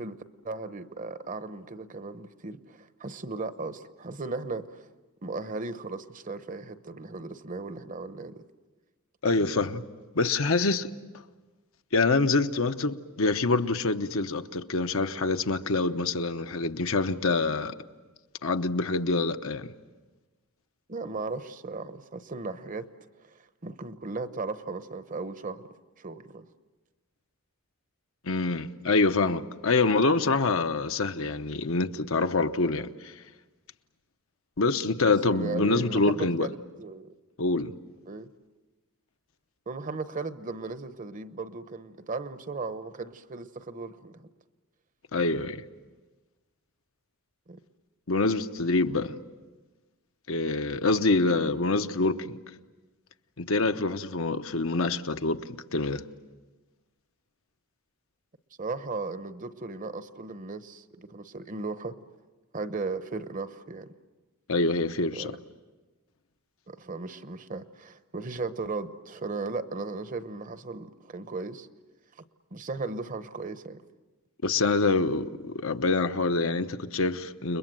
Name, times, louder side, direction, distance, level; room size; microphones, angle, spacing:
voice 1, 0.0-4.8 5.2-8.4 20.9-22.9 23.6-25.7 26.0-26.5 35.0-37.1 38.1-38.3 39.7-44.3 47.5-47.6 51.0-51.1 53.7-53.8 58.6-62.0 62.5-63.9 65.1-65.4 66.7-71.7 72.5-73.8, right 3 dB, 35° right, 0.9 m, -36 dB
voice 2, 9.2-9.8 10.1-10.9 11.9-17.8 18.4-19.7 28.2-33.1 34.6-36.5 37.4-37.7 45.1-45.6 48.1-49.2 50.3-52.4 53.4-56.0 64.5-65.4 74.4-77.6, left 3 dB, 65° left, 0.9 m, -26 dB
30.0 x 22.0 x 7.7 m
head